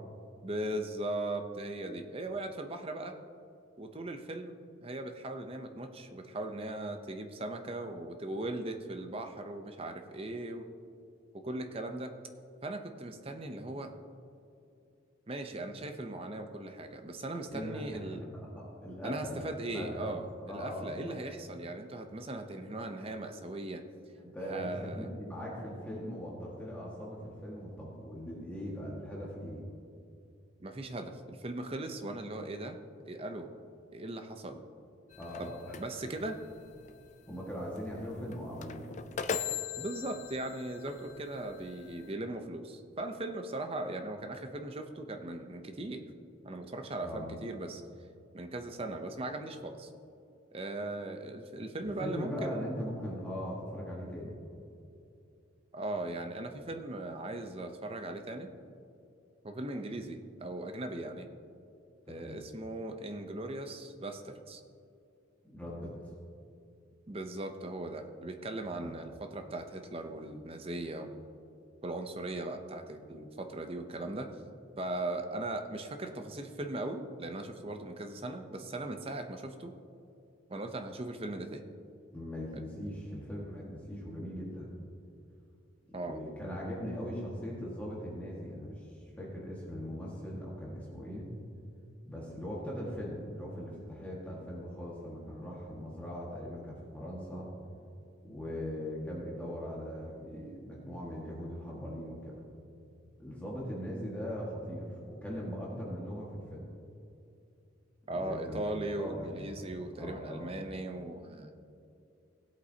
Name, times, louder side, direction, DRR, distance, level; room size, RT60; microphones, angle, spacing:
voice 1, 0.4-3.2 3.8-4.5 4.8-10.7 11.3-12.2 12.6-13.9 15.3-18.3 19.0-23.8 24.5-25.1 30.6-32.8 33.1-33.5 33.9-34.6 35.4-35.5 35.8-36.4 39.8-46.0 46.4-47.8 48.3-49.9 50.5-52.7 55.7-58.5 59.4-61.3 62.1-64.6 67.1-71.2 71.8-74.3 74.8-79.8 80.5-81.6 82.5-82.6 85.9-86.2 108.1-111.5, right 2 dB, 30° right, 6 dB, 0.6 m, -39 dB
voice 2, 17.5-18.0 18.3-21.2 24.2-29.6 35.2-35.7 37.3-39.0 47.0-47.4 51.8-54.4 62.1-62.4 65.5-66.1 68.8-69.0 82.1-84.7 85.9-91.3 92.1-97.5 98.2-102.3 103.2-106.7 108.1-108.6 108.9-110.6, equal, 5° left, -5 dB, 1.7 m, -40 dB
sound 1, 35.1-42.1, left 7 dB, 35° left, 0.4 m, -41 dB
17.0 x 8.2 x 2.8 m, 2.6 s
head